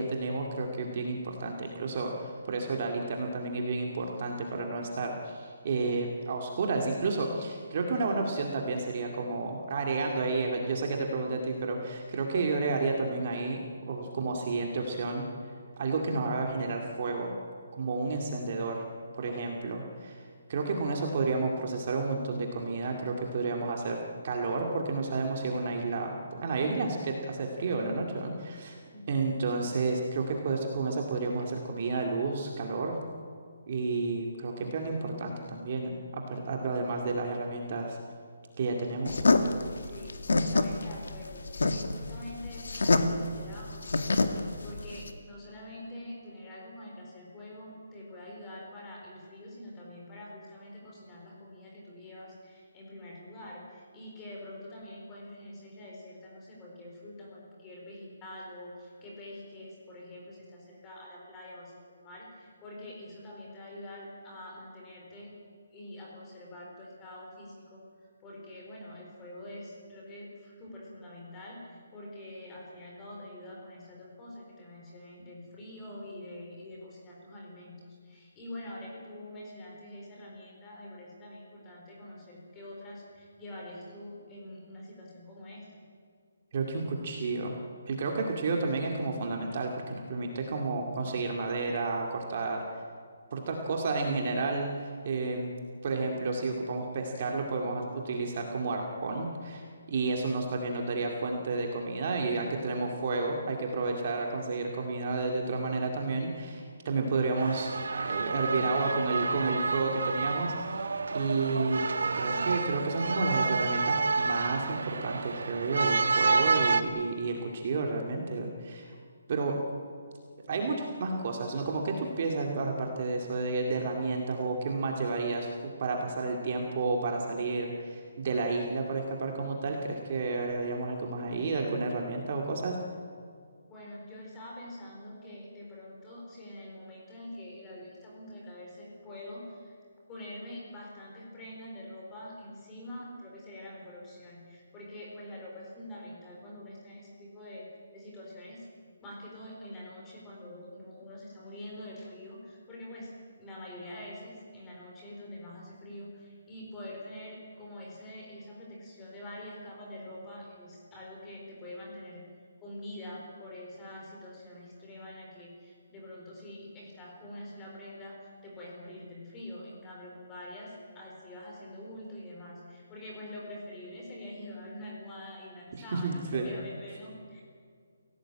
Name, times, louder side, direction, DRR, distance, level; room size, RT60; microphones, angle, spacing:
voice 1, 0.0-15.2 15.8-17.3 17.7-18.8 19.1-20.2 20.5-28.8 29.1-32.9 33.7-38.0 38.6-39.2 86.5-87.5 87.9-92.6 93.3-95.5 95.8-110.8 111.1-111.8 112.1-118.9 119.3-119.6 120.5-132.8 175.7-176.5, right 3 dB, 30° right, 1 dB, 2.3 m, -31 dB
voice 2, 28.9-29.3 39.8-65.4 65.7-67.8 68.2-85.8 133.7-139.8 140.1-147.7 147.9-148.7 149.0-153.1 153.4-162.2 162.6-177.6, left 1 dB, 10° left, -2 dB, 4.3 m, -45 dB
sound 1, 39.1-45.1, left 3 dB, 90° left, 2.4 m, -27 dB
sound 2, 107.4-116.8, right 4 dB, 70° right, 1.8 m, -29 dB
29.0 x 17.0 x 8.8 m, 2.1 s
hypercardioid pair, 180°, 0 cm